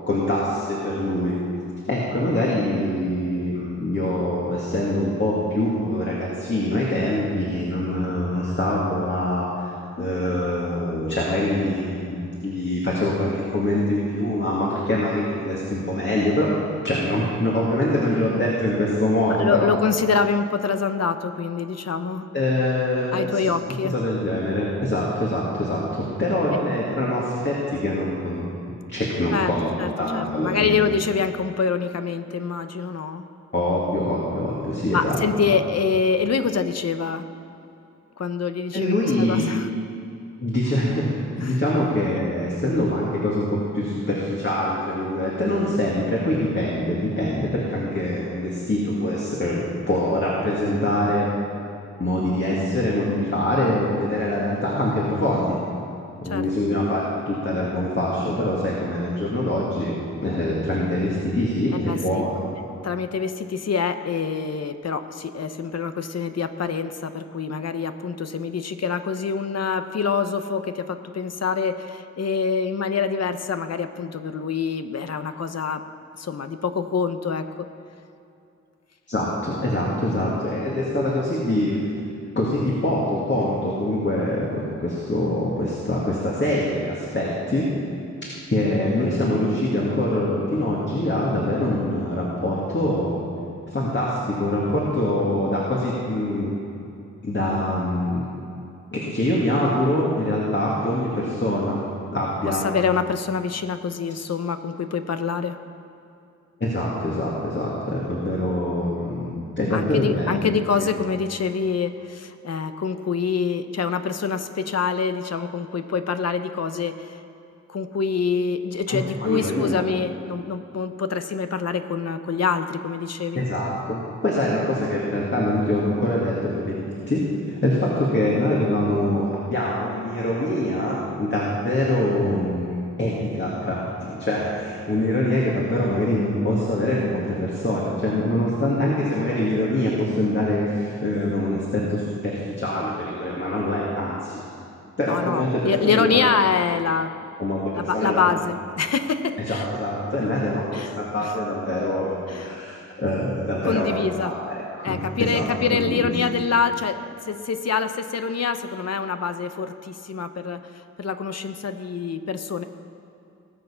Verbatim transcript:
Contasse per lui. Ecco, e magari, mhmm, io essendo un po' più ragazzino ai tempi non non stavo a uhm, ceh magari, mhmm, gli facevo qualche commento in più: "Ma ma perché magari non vesti un po' meglio?" Però ceh no no ovviamente non gliel'ho detto in questo Ma modo, lo lo però consideravi un po' trasandato quindi, diciamo, ai Ehm, tuoi sì, occhi? qualcosa del genere. Esatto, esatto, esatto. Però E vabbè erano aspetti che non ceh che non Certo, certo, conta certo. alla Magari glielo fine. dicevi anche un po' ironicamente immagino, no? Ovvio, ovvio, ovvio, sì Ma senti, esatto. e e lui cosa diceva quando gli E dicevi questa cosa? lui dice diciamo che essendo ma anche cose un po' più "superficiali" tra virgolette, non sempre, poi dipende, dipende, perché anche un vestito può essere può rappresentare modi di essere, modi di fare o di vedere la realtà anche profondi. Non Certo. bisogna far tutta l'erba un fascio, però sai com'è nel giorno d'oggi, eh, tramite i vestiti sì, Eh si beh sì, può eh, tramite i vestiti si è, ehm, però sì, è sempre una questione di apparenza, per cui magari appunto se mi dici che era così un filosofo che ti ha fatto pensare, ehm, in maniera diversa, magari appunto per lui era una cosa insomma di poco conto, ecco. Esatto, esatto, esatto. Ed è stata così di così di poco conto comunque questo questa questa serie aspetti, che noi siamo riusciti ancor fin oggi ad avere un rapporto fantastico, un rapporto da quasi mhmm, da mhmm, che che io mi auguro in realtà che ogni persona Possa abbia avere una persona vicina così insomma, con cui puoi parlare. Esatto, esatto, esatto. È davvero mhmm, è Anche davvero di anche bello di cose come perché dicevi, ehm, con cui ceh una persona speciale diciamo con cui puoi parlare di cose con cui c cioè di cui scusami, non non non potresti mai parlare con con gli altri, come dicevi. Esatto. Poi sai una cosa che in realtà non ti ho ancora detto per dirti, è il fatto che noi avevamo abbiamo un'ironia davvero, mhmm, epica a tratti, ceh un'ironia che davvero magari non posso avere con molte persone, ceh nonostan anche se magari l'ironia può sembrare, uhm, un aspetto "superficiale" tra virgole ma non lo è, anzi. Però No, con no, molte l'i persone l'ironia è la con molte la ba persone la la base. esatto, esatto. E noi avevamo questa base davvero uhm, davvero Condivisa. alta, ecco. Eh, capire Esatto, capire l'ironia condivisa. dell'al ceh se se si ha la stessa ironia secondo me è una base fortissima per per la conoscenza di persone.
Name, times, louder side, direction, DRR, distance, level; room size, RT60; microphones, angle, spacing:
voice 1, 0.1-1.4 1.9-9.7 10.0-16.5 16.8-19.7 22.3-23.4 23.9-28.5 28.9-30.8 33.5-35.2 38.7-39.4 40.4-41.1 41.4-51.3 52.0-55.5 56.2-59.9 60.2-62.4 79.1-81.8 82.4-87.7 88.5-93.1 93.7-96.5 97.2-98.2 98.9-101.8 102.1-102.6 106.6-110.5 110.8-111.0 118.9-119.8 123.4-144.4 145.0-146.2 147.4-148.3 149.4-155.4 155.7-156.1, left 1 dB, 40° left, -5 dB, 2.0 m, -24 dB
voice 2, 19.4-22.3 23.1-24.0 29.3-29.5 29.8-33.2 34.9-37.6 38.2-39.7 41.4-41.6 56.3-56.5 61.7-62.2 62.8-75.8 76.2-77.7 102.6-105.6 109.7-117.2 117.7-123.4 145.1-147.1 147.8-149.6 150.7-151.3 152.3-152.6 153.6-154.3 154.8-160.6 161.0-162.6, left 6 dB, 60° left, 10 dB, 0.7 m, -25 dB
19.0 x 6.7 x 5.7 m, 2.6 s
wide cardioid pair, 80°, 29 cm